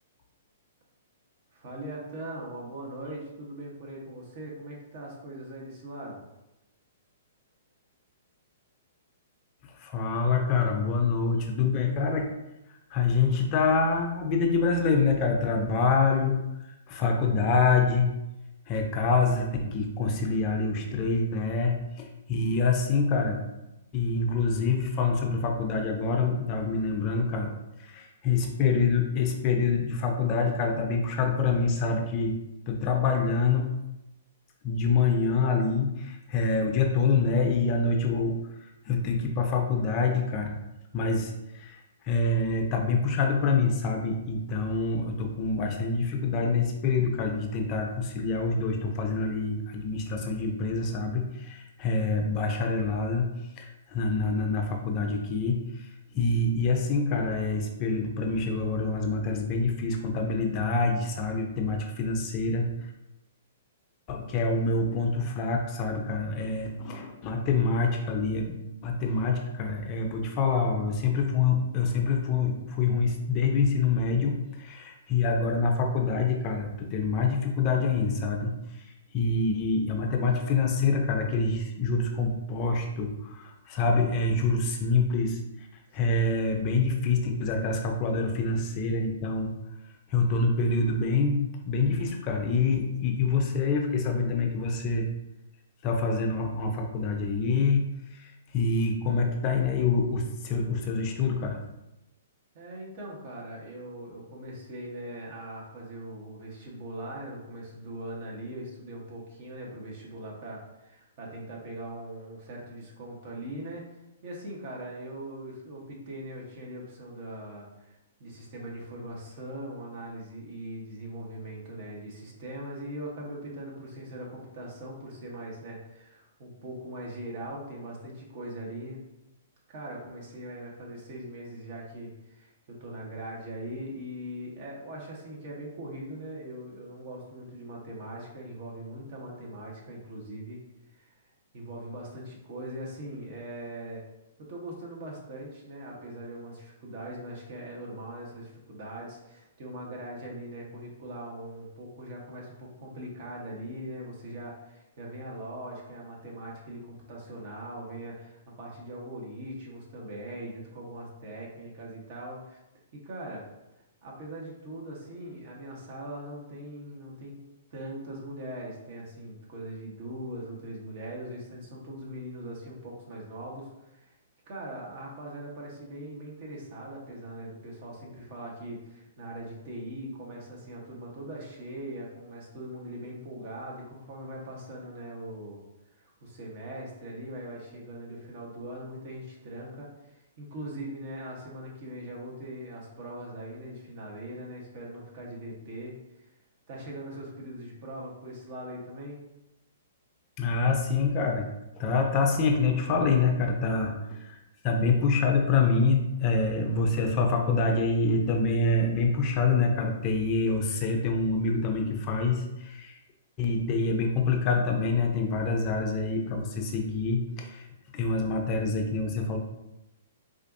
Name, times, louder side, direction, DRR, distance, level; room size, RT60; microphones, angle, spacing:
voice 1, 1.5-6.2 86.0-86.2 102.5-113.9 114.2-117.9 118.2-129.0 129.7-140.6 140.9-141.1 141.5-144.0 144.4-162.6 162.9-163.4 164.0-167.4 167.7-174.1 174.5-185.6 186.0-189.9 190.4-195.9 196.7-199.2, right 1 dB, 50° right, -2 dB, 1.1 m, -40 dB
voice 2, 9.8-12.3 12.9-18.1 18.7-23.4 23.9-27.5 27.8-32.4 32.7-33.8 34.6-40.6 40.9-53.3 53.6-62.9 64.1-68.6 68.8-85.7 85.9-89.5 90.1-95.1 95.8-101.6 200.4-201.5 201.8-204.4 204.6-213.0 213.4-217.7 217.9-219.4, left 4 dB, 35° left, 2 dB, 0.5 m, -26 dB
4.2 x 2.5 x 2.6 m, 0.94 s
hypercardioid pair, 135°, 0 cm